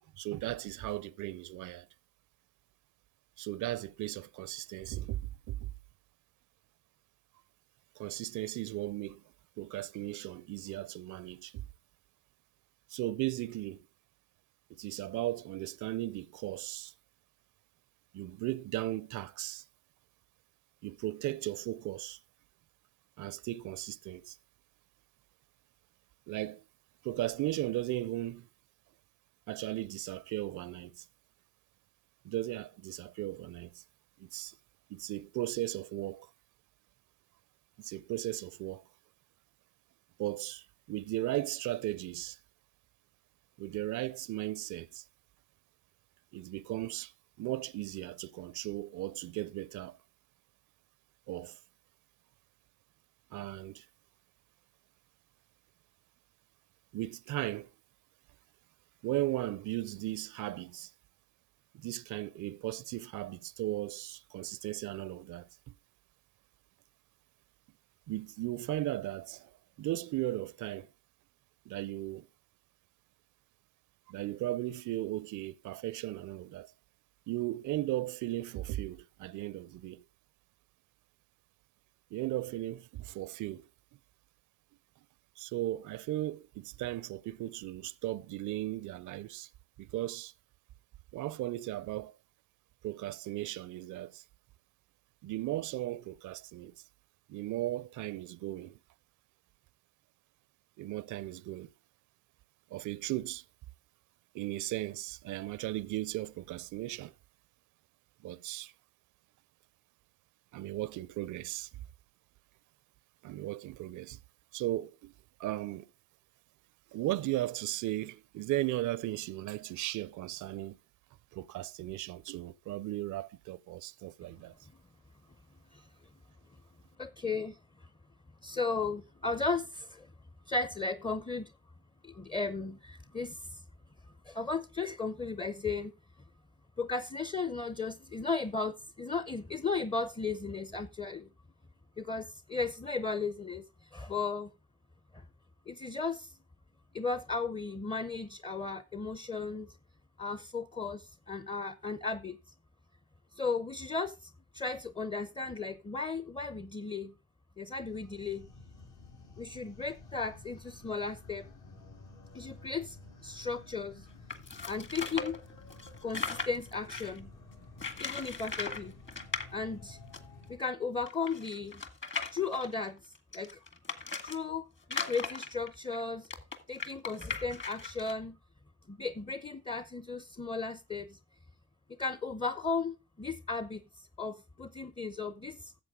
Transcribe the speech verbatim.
So that is how the brain is wired. So that's the place of consistency. Consistency is what makes procrastination easier to manage. So basically, it is about understanding the cause. You break down tasks, you protect your focus and stay consistent. Like procrastination doesn't even actually disappear overnight. It doesn't a- disappear overnight. It's it's a process of work. It's a process of work. But with the right strategies, with the right mindset, it becomes much easier to control or to get better off. And with time, when one builds these habits, this kind a positive habit towards consistency and all of that, with you'll find out that those period of time that you that you probably feel okay, perfection and all of that, you end up feeling fulfilled at the end of the day. You end up feeling f- fulfilled. So I feel it's time for people to stop delaying their lives because one funny thing about procrastination is that the more someone procrastinates, the more time is going, the more time is going. Of a truth, in a sense, I am actually guilty of procrastination, but I'm a work in progress. I'm a work in progress. So, um, what do you have to say? Is there any other things you would like to share concerning procrastination to probably wrap it up or stuff like that? Okay, so I'll just try to like conclude um this. I want to just conclude it by saying procrastination is not just it's not about it's not it's, it's not about laziness actually, because yes, it's not about laziness, but it is just about how we manage our emotions, our focus and our and habits. So we should just try to understand like why why we delay. Yes, why do we delay? We should break tasks into smaller steps. We should create structures and taking consistent action, even imperfectly. And we can overcome the through all that, like through creating structures, taking consistent action, ba- breaking tasks into smaller steps. You can overcome this habit of putting things up, this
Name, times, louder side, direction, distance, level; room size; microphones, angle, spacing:
voice 1, 0.2-1.9 3.4-5.7 8.0-9.2 9.6-11.6 12.9-13.8 14.7-16.9 18.1-19.6 20.8-22.2 23.2-24.4 26.3-26.6 27.0-28.5 29.5-31.1 32.2-33.8 34.2-34.6 34.9-36.3 37.8-38.8 40.2-42.4 43.6-45.0 46.3-47.1 47.4-50.0 51.3-51.6 53.3-53.9 56.9-57.7 59.0-60.9 61.7-65.5 68.1-69.5 69.8-70.9 71.7-72.3 74.1-76.7 77.3-80.0 82.1-83.6 85.4-89.5 89.8-90.3 91.1-92.1 92.8-94.2 95.2-96.7 97.3-98.8 100.8-101.7 102.7-103.4 104.3-107.1 108.2-108.7 110.5-111.7 113.2-114.2 114.5-115.1 115.4-115.9 116.9-120.8 121.3-124.5, right 16 dB, 70° right, 0.5 m, -36 dB
voice 2, 127.0-127.6 128.4-130.1 130.5-131.5 132.0-133.6 134.3-135.9 136.8-141.3 142.0-144.5 145.1-145.2 145.7-146.4 146.9-149.7 150.2-152.4 153.3-157.1 157.6-158.5 159.4-161.5 162.3-163.0 163.2-164.1 164.7-165.4 166.0-167.3 168.0-168.9 169.5-170.0 170.5-171.8 172.3-173.6 174.2-176.3 176.7-178.4 178.9-181.2 181.9-183.8 184.2-185.7, left 4 dB, 15° left, 0.7 m, -35 dB
sound 1, 157.8-170.6, left 3 dB, 75° left, 4.3 m, -52 dB
sound 2, 164.3-167.2 167.8-168.8 169.1-169.5 170.1-170.2 170.4-170.5 171.1-174.4 174.8-178.1, left 4 dB, 40° left, 1.9 m, -38 dB
13.0 x 7.6 x 3.6 m
cardioid pair, 75°, 31 cm